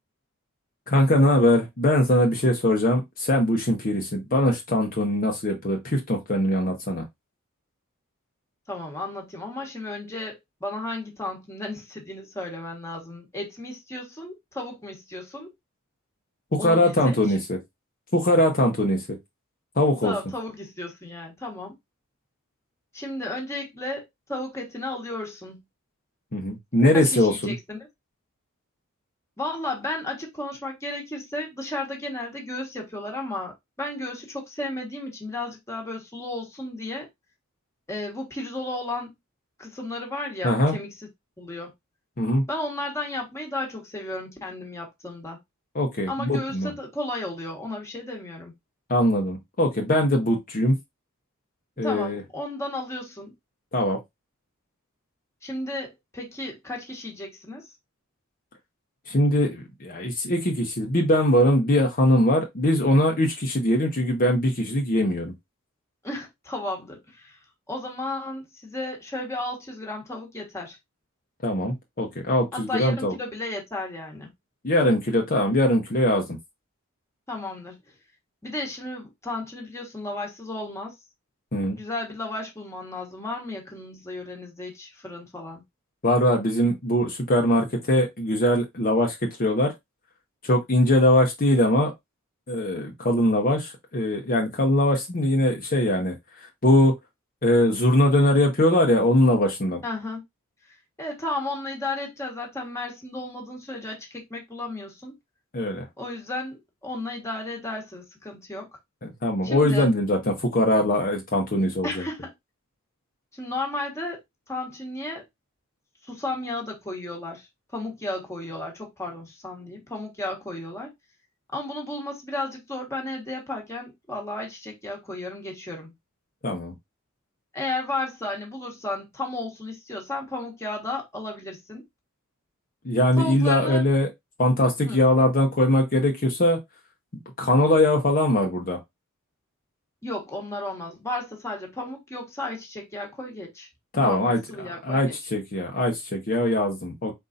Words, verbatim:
Kanka ne haber? Ben sana bir şey soracağım. Sen bu işin pirisin. Bana şu tantuni nasıl yapılır? Püf noktalarını bir anlatsana. Tamam anlatayım ama şimdi önce bana hangi tantuniden istediğini söylemen lazım. Et mi istiyorsun, tavuk mu istiyorsun? Onu Fukara bir seç. tantunisi. Fukara tantunisi. Tavuk Tamam, olsun. tavuk istiyorsun yani. Tamam. Şimdi öncelikle tavuk etini alıyorsun. Hı hı. Kaç Neresi kişi olsun? yiyeceksiniz? Valla ben açık konuşmak gerekirse dışarıda genelde göğüs yapıyorlar ama ben göğsü çok sevmediğim için birazcık daha böyle sulu olsun diye e, bu pirzolu olan kısımları var ya Aha. kemiksiz oluyor. Hı hı. Ben onlardan yapmayı daha çok seviyorum kendim yaptığımda. Okey. Ama But göğüste mu? de kolay oluyor. Ona bir şey demiyorum. Anladım. Okey. Ben de butçuyum. Tamam. Ee, Ondan alıyorsun. tamam. Şimdi peki kaç kişi yiyeceksiniz? Şimdi ya iki iki kişi. Bir ben varım, bir hanım var. Biz ona üç kişi diyelim çünkü ben bir kişilik yemiyorum. Tamamdır. O zaman size şöyle bir altı yüz gram tavuk yeter. Tamam. Okey. altı yüz Hatta gram yarım tavuk. kilo bile yeter yani. Yarım kilo tamam. Yarım kilo yazdım. Tamamdır. Bir de şimdi tantuni biliyorsun lavaşsız olmaz. Hı. Güzel bir lavaş bulman lazım. Var mı yakınınızda, yörenizde hiç fırın falan? Var var bizim bu süpermarkete güzel lavaş getiriyorlar. Çok ince lavaş değil ama e, kalın lavaş. E, yani kalın lavaş değil de yine şey yani bu e, zurna döner yapıyorlar ya onun lavaşından. Aha. Evet tamam onunla idare edeceğiz. Zaten Mersin'de olmadığın sürece açık ekmek bulamıyorsun. Öyle. O yüzden onunla idare edersiniz. Sıkıntı yok. E, tamam. O yüzden Şimdi dedim zaten fukara e, tantunisi olacak diye. şimdi normalde tantuniye susam yağı da koyuyorlar. Pamuk yağı koyuyorlar. Çok pardon susam değil. Pamuk yağı koyuyorlar. Ama bunu bulması birazcık zor. Ben evde yaparken vallahi ayçiçek yağı koyuyorum, geçiyorum. Tamam. Eğer varsa hani bulursan tam olsun istiyorsan pamuk yağı da alabilirsin. Yani illa Tavuklarını öyle fantastik hı, yağlardan koymak gerekiyorsa kanola yağı falan var burada. yok onlar olmaz. Varsa sadece pamuk yoksa ayçiçek yağı koy geç. Tamam Normal ay, sıvı yağ koy geç. ayçiçek yağı. Ayçiçek yağı yazdım. O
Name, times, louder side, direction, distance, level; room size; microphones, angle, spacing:
voice 1, 0.9-7.0 16.5-17.6 18.1-19.0 19.8-20.1 26.3-27.5 40.4-40.7 42.2-42.4 45.7-46.7 48.9-50.7 51.8-52.2 53.7-54.0 59.1-65.3 71.4-73.1 74.6-76.2 81.5-81.8 86.0-89.7 90.4-91.9 92.5-96.1 96.6-96.9 97.4-99.8 105.5-105.8 109.0-112.0 126.4-126.7 132.8-134.1 134.4-136.6 137.4-138.8 143.9-144.4 144.8-147.1, left 1 dB, 40° left, 0.9 m, -21 dB
voice 2, 8.7-15.5 16.6-17.2 19.9-21.7 22.9-24.0 24.3-25.6 26.9-27.9 29.4-37.1 37.9-39.1 39.6-41.1 41.4-41.7 42.5-45.4 46.1-48.5 51.8-53.3 55.4-57.6 66.0-67.4 67.7-70.8 72.5-74.3 77.3-77.8 78.4-80.9 81.7-85.6 99.8-100.2 101.0-105.2 106.0-108.7 109.4-109.9 111.8-112.3 113.3-114.2 114.5-115.2 116.0-117.5 117.7-120.9 121.5-125.9 127.5-131.8 133.2-133.8 134.8-135.0 140.0-143.7 144.0-145.1, left 2 dB, 15° left, 1.4 m, -33 dB
4.5 x 4.0 x 2.6 m
head